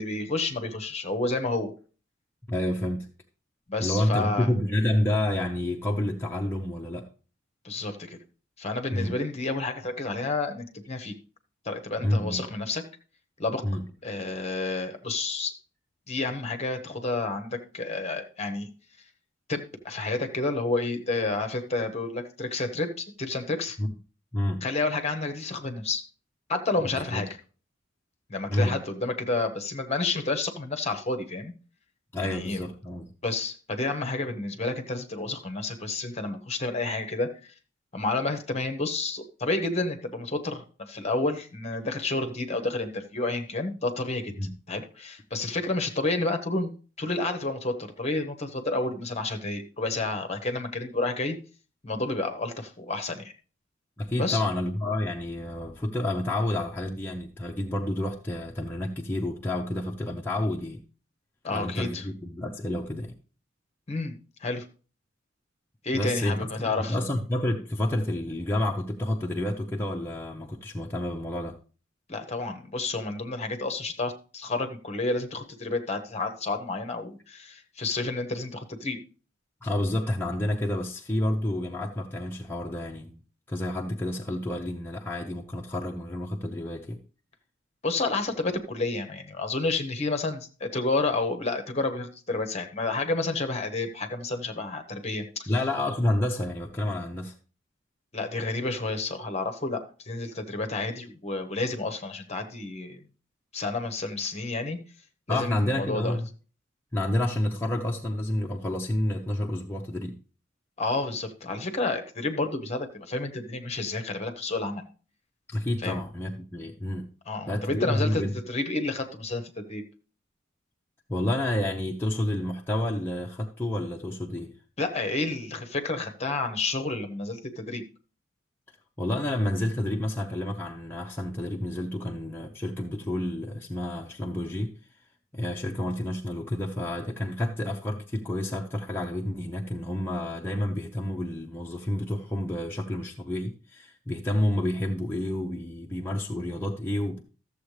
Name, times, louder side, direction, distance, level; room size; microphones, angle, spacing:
voice 1, 0.0-1.7 3.7-4.5 7.6-8.2 8.6-11.1 11.6-12.8 13.4-13.6 14.0-15.5 16.1-18.7 19.5-23.8 24.6-26.0 26.5-27.3 28.3-31.5 32.2-32.6 33.2-37.3 37.9-44.3 44.7-46.7 47.0-51.4 51.8-53.3 54.2-54.4 61.4-62.0 63.9-64.1 64.4-64.6 65.8-67.0 72.1-79.0 87.8-95.5 98.1-103.0 103.5-104.8 105.3-106.2 110.8-114.8 115.8-115.9 117.3-119.8 124.8-127.8, left 3 dB, 35° left, 1.0 m, -30 dB
voice 2, 2.5-3.1 3.8-7.1 8.9-9.1 12.0-12.4 13.6-13.8 23.8-23.9 24.3-24.6 26.8-27.2 28.5-28.7 32.1-33.1 44.4-44.5 54.0-60.8 61.5-63.2 65.9-66.4 66.8-71.6 79.6-83.2 83.5-87.0 95.5-97.3 105.3-106.3 106.9-110.1 115.5-117.0 117.5-118.4 121.1-124.5 129.0-134.7 135.3-147.2, left 1 dB, 10° left, 0.7 m, -29 dB
13.0 x 7.2 x 3.3 m
head